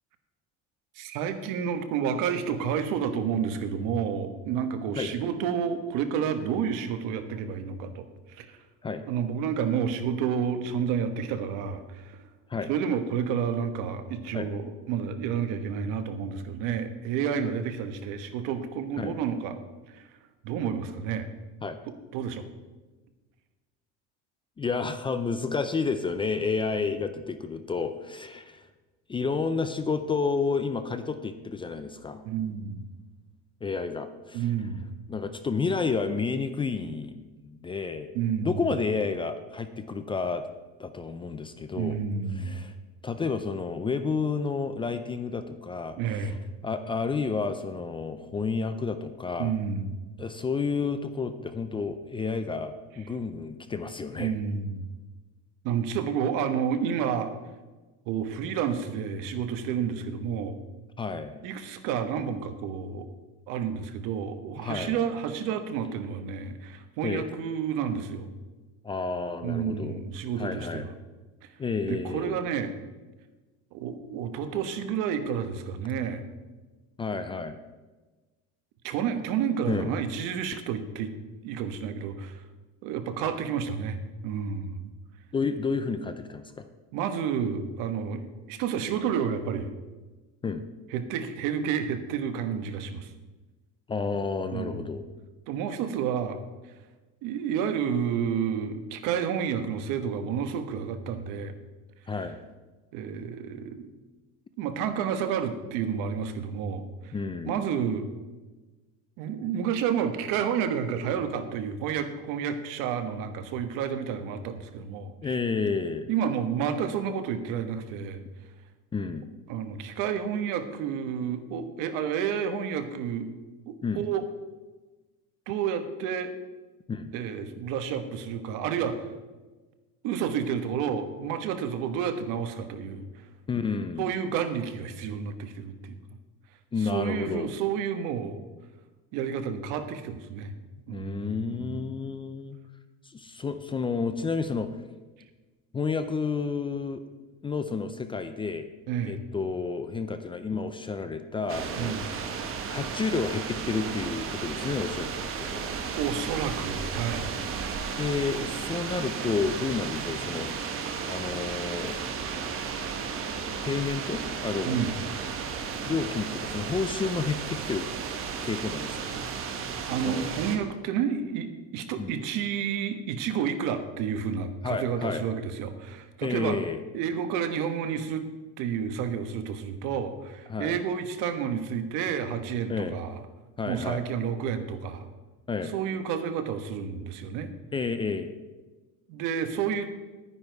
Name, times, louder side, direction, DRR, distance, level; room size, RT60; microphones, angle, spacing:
voice 1, 0.9-8.6 9.1-12.3 12.7-19.6 19.9-20.0 20.4-21.3 21.8-22.4 32.2-32.8 34.3-34.8 38.1-38.6 41.8-42.6 46.0-46.3 49.4-49.9 54.2-54.9 55.6-57.3 58.1-60.6 61.4-63.1 63.5-68.3 69.4-70.9 71.8-72.7 73.7-76.2 78.8-81.1 81.4-82.4 82.8-84.0 84.2-84.8 86.9-89.7 90.9-93.1 94.5-94.9 95.5-96.4 97.2-101.5 102.9-103.9 104.6-107.2 107.4-108.1 109.2-115.3 116.1-118.2 119.5-123.3 123.7-124.3 125.5-126.3 127.1-129.0 130.0-133.0 134.0-136.0 136.8-138.4 139.1-140.5 140.9-141.9 148.9-149.2 151.8-152.0 155.9-157.3 164.6-164.9 169.9-176.6 176.9-178.2 178.6-183.2 183.7-185.1 185.6-187.5 189.1-189.9, right 7 dB, 75° right, 8 dB, 1.3 m, -30 dB
voice 2, 24.6-28.7 29.1-32.2 33.6-34.4 35.1-38.1 38.4-40.5 40.8-42.0 42.4-42.7 43.0-46.4 46.6-49.5 50.2-54.4 61.0-61.4 64.6-65.0 67.0-67.3 68.8-70.0 70.4-70.9 71.6-72.4 77.0-77.6 79.7-79.9 85.3-86.7 90.4-90.6 93.9-95.1 102.1-102.4 107.1-107.6 115.2-116.1 118.9-119.3 123.8-124.0 126.9-127.1 133.5-134.1 136.7-137.5 140.9-142.6 143.1-144.7 145.7-147.0 147.4-148.7 149.1-152.4 152.7-155.7 158.0-162.0 163.6-164.8 165.8-167.9 168.4-169.1 170.1-170.3 172.0-172.2 174.6-175.2 176.2-176.8 180.5-180.8 182.7-183.0 183.6-184.1 185.5-185.7 187.7-188.3, left 4 dB, 15° left, 10 dB, 0.4 m, -30 dB
sound 1, 151.5-170.6, right 6 dB, 40° right, 1.2 m, -34 dB
11.0 x 9.9 x 4.7 m, 1.2 s
cardioid pair, 150°, 33 cm